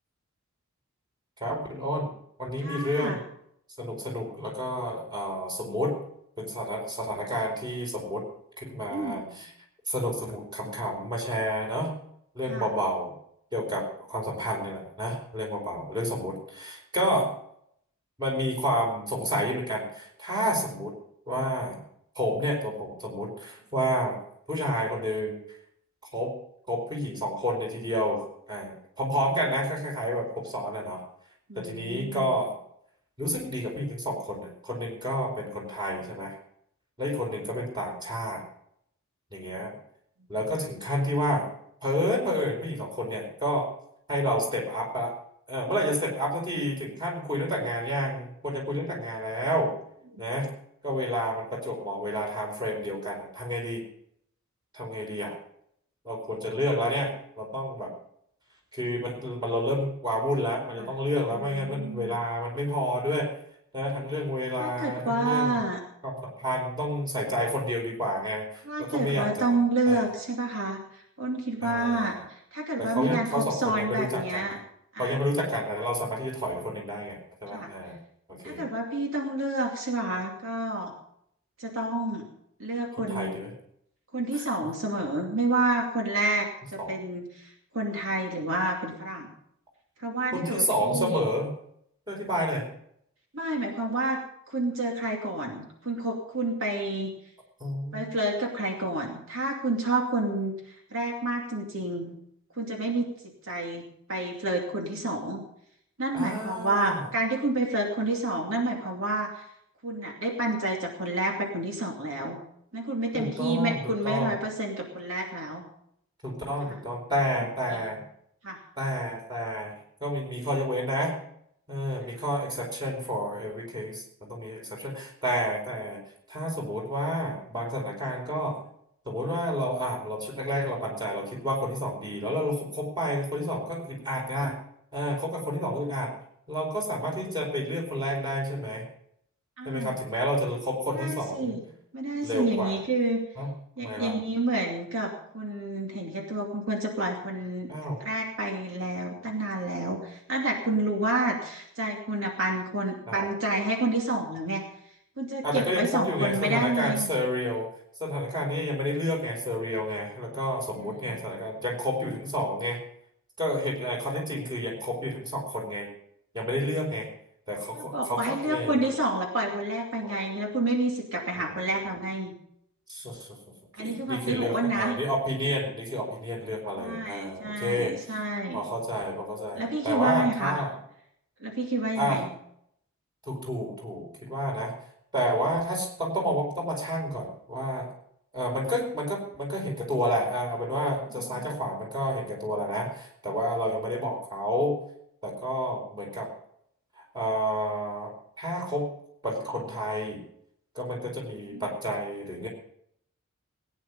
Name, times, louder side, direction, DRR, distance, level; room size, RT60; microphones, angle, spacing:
voice 1, 1.4-2.1 2.4-3.2 3.8-6.0 6.4-8.2 8.6-9.5 9.9-11.9 12.3-13.1 13.5-17.3 18.2-20.9 21.3-21.8 22.1-24.2 24.5-25.4 26.1-26.3 26.7-31.0 31.5-32.5 33.2-36.4 37.0-38.4 39.3-39.7 40.3-41.5 41.8-43.7 44.1-45.1 45.5-49.7 50.2-50.5 50.8-53.8 54.7-55.4 56.0-57.9 58.7-63.3 63.7-65.6 66.0-70.1 71.6-72.2 72.8-74.6 75.0-78.0 78.3-78.6 82.9-83.5 84.3-84.4 86.8-87.0 90.3-91.5 92.1-92.7 97.6-98.1 106.1-107.1 113.1-114.4 116.2-118.0 118.8-119.7 120.0-121.1 121.7-126.0 126.3-128.6 129.0-134.6 134.9-136.2 136.5-138.9 139.6-141.5 142.2-142.8 143.4-143.5 143.8-144.1 147.7-148.0 153.1-153.3 155.4-157.7 158.0-162.8 163.4-165.9 166.3-167.1 167.5-168.9 170.0-170.4 171.4-171.8 172.9-173.3 173.8-178.0 178.5-180.7 182.0-182.2 183.2-184.7 185.1-187.9 188.3-194.8 195.2-196.3 197.0-198.1 198.4-198.9 199.2-200.2 200.7-202.5, equal, 20° right, 0 dB, 4.5 m, -30 dB
voice 2, 2.6-3.2 8.9-9.4 12.5-12.7 31.5-32.4 37.3-37.4 50.1-50.2 60.8-60.9 61.3-62.2 64.6-65.8 68.7-70.8 71.2-74.6 74.9-75.1 77.5-77.7 78.4-80.9 81.6-82.3 82.6-83.4 84.1-87.3 87.7-89.3 90.0-91.2 93.3-94.2 94.5-97.1 97.9-100.5 100.9-102.1 102.6-103.1 103.5-103.8 104.1-105.4 106.0-109.4 109.8-112.4 112.7-115.6 116.7-116.8 117.7-117.8 118.4-118.6 139.6-139.9 140.9-141.6 141.9-143.2 143.8-147.7 148.0-154.6 155.2-157.1 160.9-161.3 167.7-172.3 173.8-175.0 176.8-178.6 179.6-180.6 181.4-182.3 191.4-191.5 201.5-201.6, right 2 dB, 70° right, 1 dB, 2.6 m, -29 dB
19.0 x 10.0 x 5.5 m, 0.70 s
head